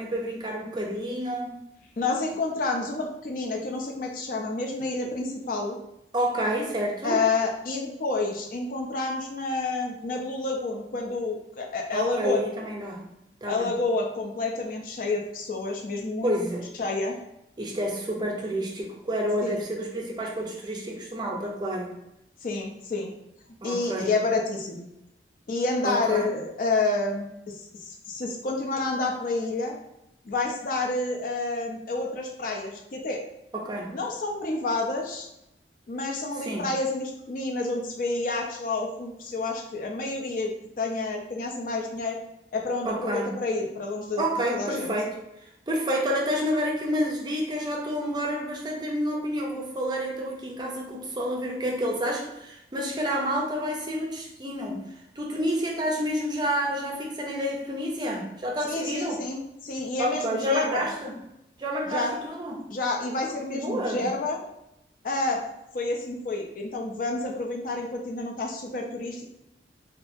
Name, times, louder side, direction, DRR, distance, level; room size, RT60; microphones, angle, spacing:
voice 1, 0.0-1.6 6.1-7.2 11.9-13.0 13.4-13.7 16.2-16.6 17.6-21.9 23.6-24.1 25.8-26.3 33.5-34.0 36.4-36.7 42.8-43.4 44.2-45.2 45.4-59.2 60.0-61.2 61.6-62.7 63.5-64.1, equal, 25° right, 0 dB, 0.4 m, -29 dB
voice 2, 2.0-5.8 7.0-12.4 13.5-16.3 16.8-17.2 19.4-19.5 22.4-23.1 23.6-24.8 25.5-27.5 27.8-29.8 30.2-33.2 33.9-35.3 35.9-40.5 40.8-42.2 42.5-44.2 44.5-44.9 58.6-60.9 61.9-62.2 62.7-64.4 65.0-65.4 65.7-69.4, left 3 dB, 50° left, 1 dB, 0.4 m, -29 dB
2.7 x 2.4 x 2.5 m, 0.84 s
head